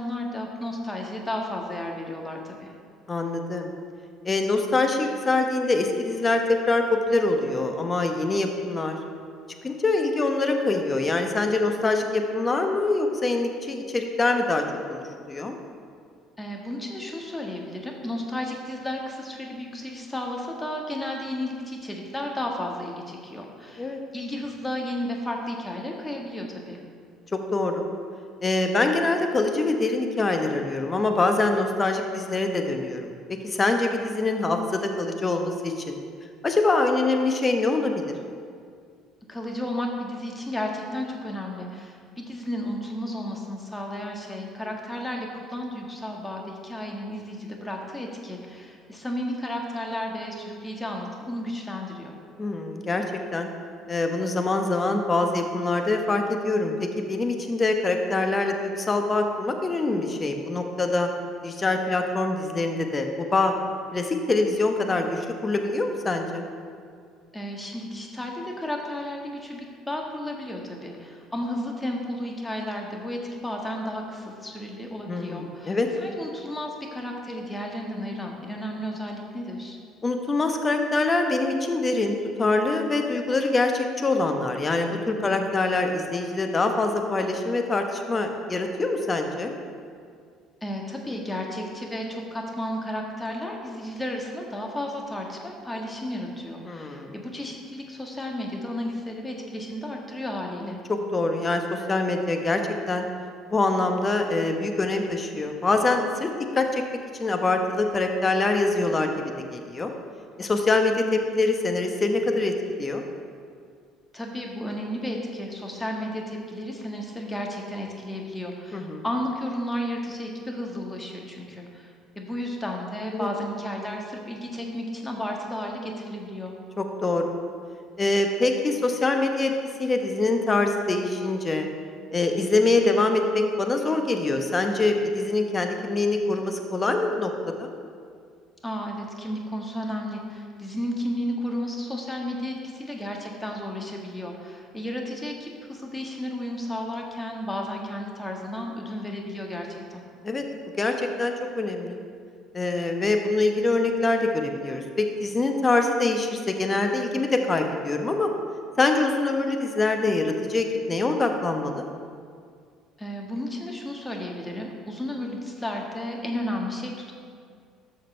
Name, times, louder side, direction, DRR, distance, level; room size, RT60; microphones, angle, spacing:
voice 1, 0.0-2.7 16.4-26.8 39.3-52.2 67.3-79.8 85.1-85.5 90.6-100.8 114.1-126.6 138.6-150.1 163.0-167.1, left 1 dB, 10° left, 0 dB, 1.7 m, -33 dB
voice 2, 3.1-3.7 4.2-9.0 9.6-15.6 23.8-24.0 27.3-27.8 28.4-33.1 33.4-36.0 36.4-38.1 52.4-53.0 53.3-53.5 53.9-61.1 61.4-63.5 63.9-66.4 75.1-75.9 80.0-89.5 96.6-97.1 100.6-100.8 101.1-102.6 102.9-103.0 103.5-106.8 107.2-109.1 109.5-109.9 110.4-113.0 118.7-119.0 123.1-123.3 126.8-127.3 128.0-129.5 129.8-131.7 132.1-137.3 137.6-137.7 150.2-150.4 150.8-152.0 152.5-158.3 158.8-161.9, left 2 dB, 30° left, 4 dB, 1.1 m, -24 dB
13.0 x 6.5 x 3.4 m, 2.2 s
hypercardioid pair, 60°, 0 cm